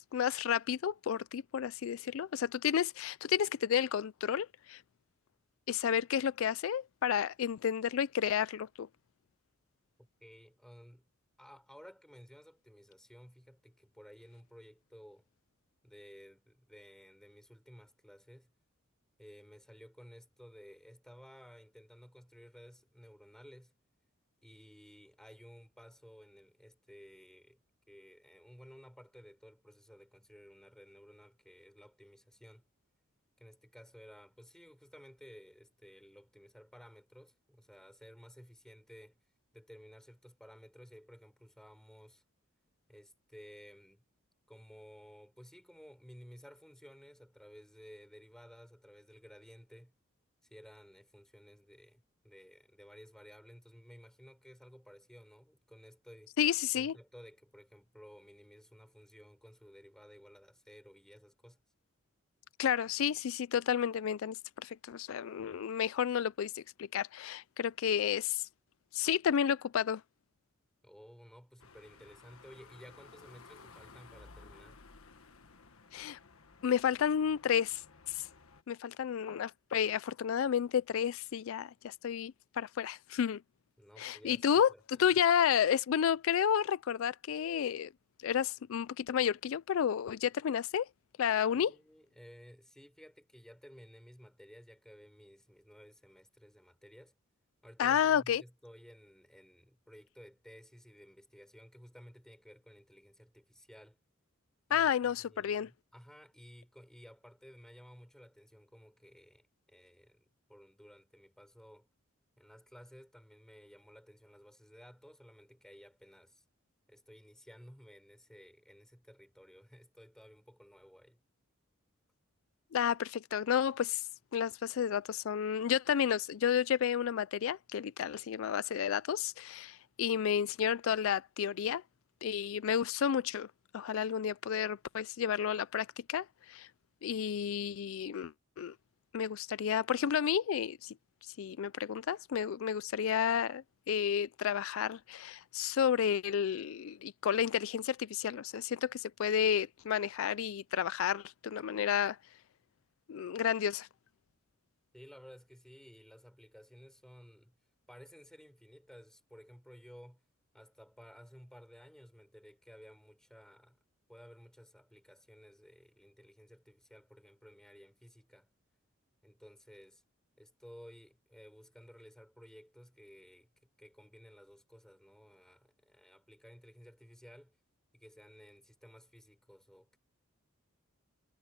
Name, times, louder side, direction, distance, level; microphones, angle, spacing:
voice 1, 0.1-4.8 5.7-8.9 56.4-56.9 62.6-68.4 68.9-70.0 75.9-76.2 76.6-77.8 78.1-78.3 78.7-83.4 84.0-84.7 85.0-87.9 88.2-90.9 91.2-91.7 97.8-98.4 104.7-105.7 122.7-124.0 124.3-131.8 132.2-133.5 133.7-136.7 137.0-138.3 138.6-138.7 139.1-140.9 141.4-152.2 153.1-153.9, left 8 dB, 75° left, 0.4 m, -31 dB
voice 2, 10.0-11.1 11.4-15.3 15.8-18.5 19.2-23.7 24.4-32.7 33.4-39.2 39.5-42.2 42.9-44.0 44.5-50.0 50.4-56.4 56.7-61.6 70.8-74.8 83.8-84.8 85.1-85.2 91.5-97.1 97.6-104.0 104.7-111.9 112.4-116.4 116.9-121.2 154.9-157.6 157.9-160.2 160.5-163.8 164.1-168.5 169.2-170.0 170.4-177.6 177.9-180.0, equal, 5° left, 3.9 m, -56 dB
sound 1, 71.6-78.6, left 4 dB, 90° left, 1.4 m, -57 dB
head